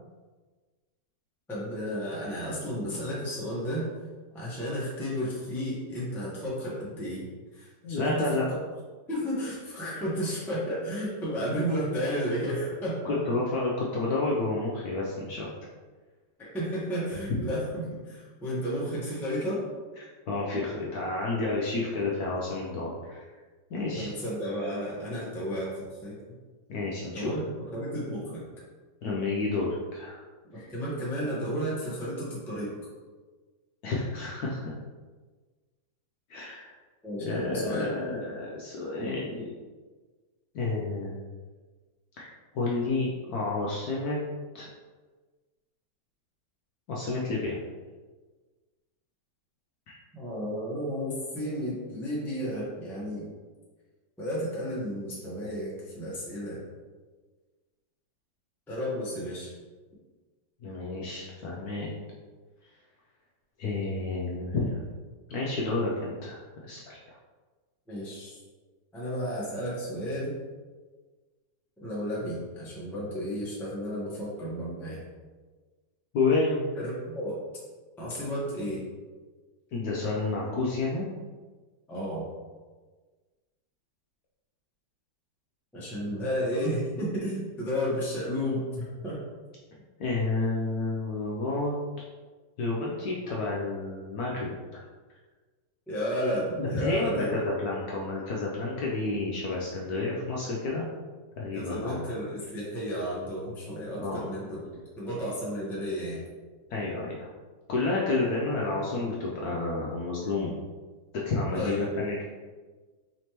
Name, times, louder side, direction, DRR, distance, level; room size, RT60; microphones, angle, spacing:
voice 1, 1.5-3.9 4.3-8.6 9.1-13.0 16.4-19.6 24.0-26.2 27.0-27.4 27.7-28.4 30.5-32.7 37.0-37.9 50.1-53.2 54.2-56.6 58.7-59.5 67.9-68.4 68.9-70.4 71.8-75.0 76.7-77.4 78.0-78.9 81.9-82.3 85.7-89.2 95.9-97.4 101.5-106.2 111.5-112.0, equal, ahead, -7 dB, 0.6 m, -32 dB
voice 2, 7.8-8.5 13.0-15.5 20.3-23.2 23.7-24.1 26.7-27.3 29.0-30.2 30.5-30.7 33.8-34.7 36.3-36.7 37.2-39.5 40.5-41.2 42.2-42.3 42.5-44.2 44.5-44.7 46.9-47.6 49.9-50.0 60.6-61.9 63.6-64.7 65.3-66.4 66.6-67.0 76.1-76.6 79.7-81.0 90.0-91.7 92.6-94.5 96.6-100.9 101.4-102.0 104.0-104.2 106.7-107.3 107.7-110.5 111.3-112.2, left 3 dB, 70° left, -4 dB, 1.0 m, -30 dB
4.1 x 3.2 x 2.9 m, 1.4 s
omnidirectional pair, 2.1 m